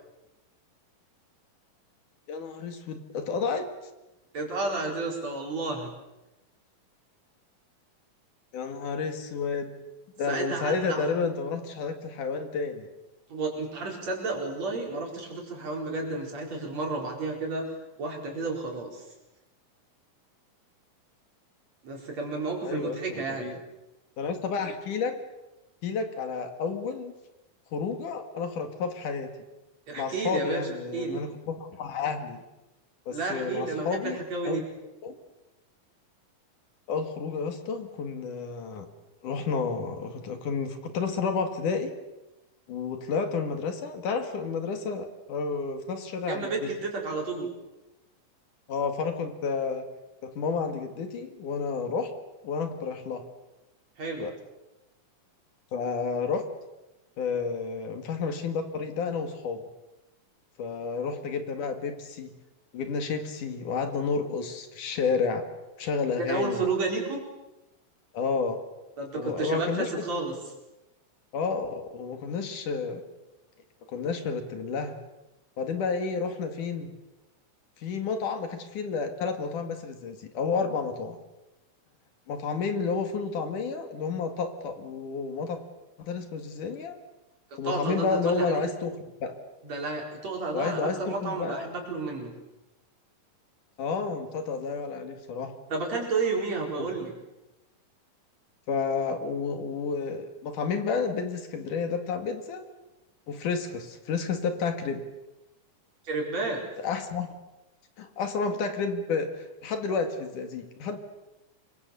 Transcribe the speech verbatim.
يا نهار اسود، اتقطعت؟ اتقطعت يا اسطى والله. يا نهار اسود، ده ساعتها تقريبا انت ما رحتش حديقة الحيوان تاني. انت عارف تصدق والله ما رحتش حديقة الحيوان بجد من ساعتها غير مرة بعديها كده واحدة كده وخلاص. بس كان من المواقف المضحكة يعني. انا يا اسطى بقى احكي لك احكي لك على اول خروجه انا خرجتها في حياتي مع احكي لي يا اصحابي. باشا احكي يعني انا لي. كنت بخرج مع اهلي بس لا احكي مع لي، انا بحب اصحابي. الحكاوي اول دي. اول خروجه يا اسطى كنا رحنا، كنت كنت كنت انا في سنه رابعه ابتدائي وطلعت من المدرسه. انت عارف المدرسه آه، في نفس شارع جنب بيت جدتي. جدتك على طول. اه فانا كنت كانت ماما عند جدتي وانا رحت وانا كنت رايح لها حلو. دلوقتي. فرحت آه، فاحنا ماشيين بقى الطريق ده انا واصحابي. فرحنا جبنا بقى بيبسي وجبنا شيبسي وقعدنا نرقص في الشارع وشغل كان اول اغاني. خروجه ليكم؟ اه ده انت كنت وما شباب كناش فاسد بس خالص. اه وما كناش ما كناش مرتبين لها. بعدين بقى ايه، رحنا فين؟ في مطعم ما كانش فيه الا ثلاث مطاعم بس في الزقازيق او اربع مطاعم. مطعمين اللي هو فول وطعمية اللي هم طقطق، ومطعم تاني اسمه زيزانيا. الطقطقه ومطعمين ده بقى انت اللي تقول هو لي لو عايز عليه؟ تخرج بقى، ده لا الطقطقه ده لو عايز لو عايز اكتر تخرج مطعم بحب بقى. اكله منه. اه القطع ده ولا عليه بصراحة. طب اكلته ايه يوميها بقول لي؟ ف و- ومطعمين بقى، بيتزا اسكندرية ده بتاع بيتزا، وفريسكس فريسكس ده بتاع كريب. كريبات. احسن واحد احسن واحد بتاع كريب لحد دلوقتي في الزقازيق، لحد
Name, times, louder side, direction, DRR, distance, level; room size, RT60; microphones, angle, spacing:
voice 1, 2.3-3.7 8.5-9.7 10.2-12.9 22.6-23.6 24.2-25.2 25.8-27.1 27.7-29.3 30.0-32.4 33.1-34.2 34.5-34.6 35.0-35.1 36.9-38.9 39.2-41.9 42.7-46.7 48.7-49.9 50.2-52.1 52.4-53.2 54.2-54.3 55.7-56.4 57.2-59.6 60.6-62.3 62.7-65.5 65.8-66.7 68.1-68.6 69.1-70.0 71.3-73.0 73.9-75.0 75.6-76.9 77.8-81.2 82.3-85.6 86.0-87.0 87.6-88.9 89.2-89.4 90.5-91.7 93.8-95.5 96.8-96.9 98.7-102.6 103.3-105.0 106.8-107.3 108.0-111.0, left 5 dB, 70° left, 7 dB, 3.5 m, -30 dB
voice 2, 4.3-5.9 10.3-11.1 13.3-17.7 18.0-19.1 21.8-23.5 29.9-31.2 33.1-34.6 46.3-47.5 54.0-54.2 66.3-67.2 69.0-70.3 87.6-88.7 89.6-92.3 95.7-97.1 106.0-106.6, right 3 dB, 50° right, 0 dB, 5.6 m, -31 dB
27.0 x 23.5 x 7.0 m, 0.99 s
omnidirectional pair, 3.8 m